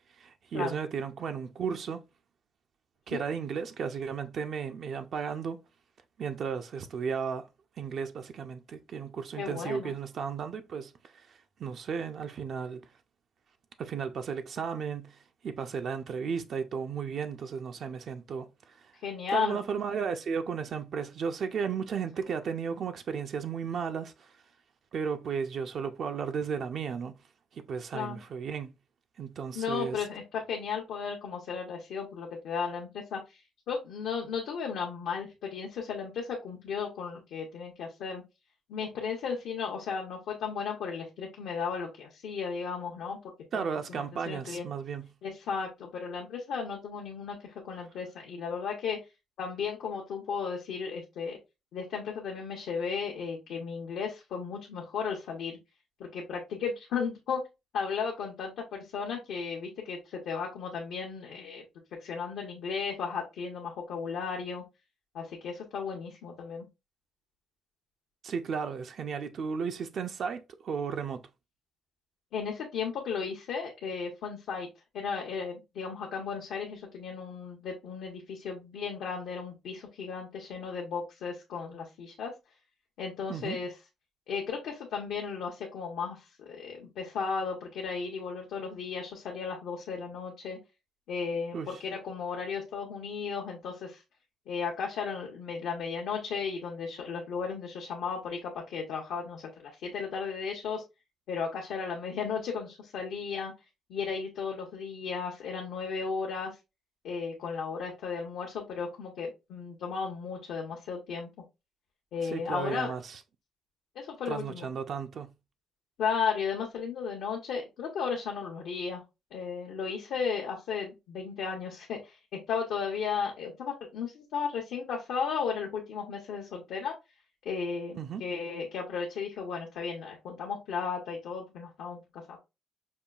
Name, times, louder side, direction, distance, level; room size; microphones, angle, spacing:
voice 1, 0.1-2.0 3.1-5.6 6.2-7.5 7.8-12.8 13.8-18.9 19.3-24.3 24.9-27.1 27.5-28.7 29.2-30.0 43.5-45.1 68.2-71.3 83.3-83.6 91.5-91.7 112.2-113.2 114.3-115.3 127.9-128.2, right 6 dB, 60° right, 0.4 m, -34 dB
voice 2, 9.4-9.9 19.0-19.6 27.9-28.2 29.5-33.4 33.7-38.2 38.7-43.2 43.5-44.7 45.2-49.0 49.4-51.4 51.7-55.6 56.0-57.4 57.7-61.6 62.0-64.6 65.1-66.7 72.3-74.7 74.9-82.3 83.0-83.7 84.3-90.6 91.1-94.0 94.5-100.8 101.3-103.5 103.9-106.6 107.0-111.3 112.1-112.9 114.0-114.7 116.0-119.0 119.3-126.9 127.4-132.4, left 6 dB, 80° left, 0.7 m, -35 dB
5.3 x 2.2 x 2.3 m
cardioid pair, 90°, 0 cm